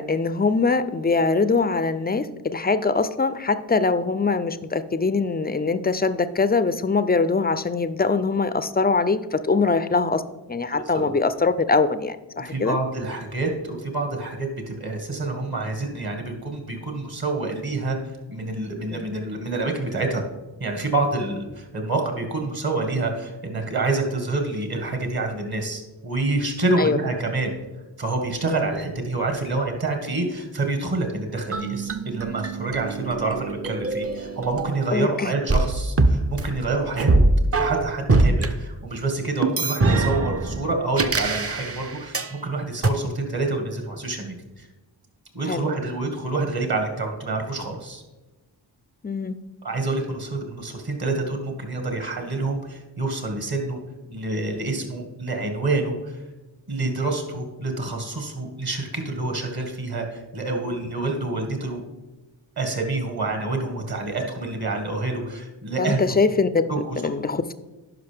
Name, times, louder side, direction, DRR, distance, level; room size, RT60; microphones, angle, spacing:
voice 1, 0.0-10.2 10.5-12.8 18.9-19.0 26.8-27.0 34.9-35.3 45.5-45.7 49.0-49.4 65.8-66.7 67.0-67.5, left 4 dB, 20° left, 13 dB, 0.4 m, -22 dB
voice 2, 10.7-11.2 12.4-18.0 18.3-20.2 20.6-27.5 28.0-37.1 37.6-44.7 45.3-48.0 49.6-53.8 54.1-56.2 56.7-61.8 62.6-66.0 66.7-67.0, right 2 dB, 50° right, 4 dB, 1.9 m, -27 dB
sound 1, 31.5-35.0 35.5-38.5 39.4-42.3 42.8-42.9, right 2 dB, 30° right, 0.6 m, -23 dB
10.5 x 5.2 x 3.5 m, 1.1 s
cardioid pair, 45°, 47 cm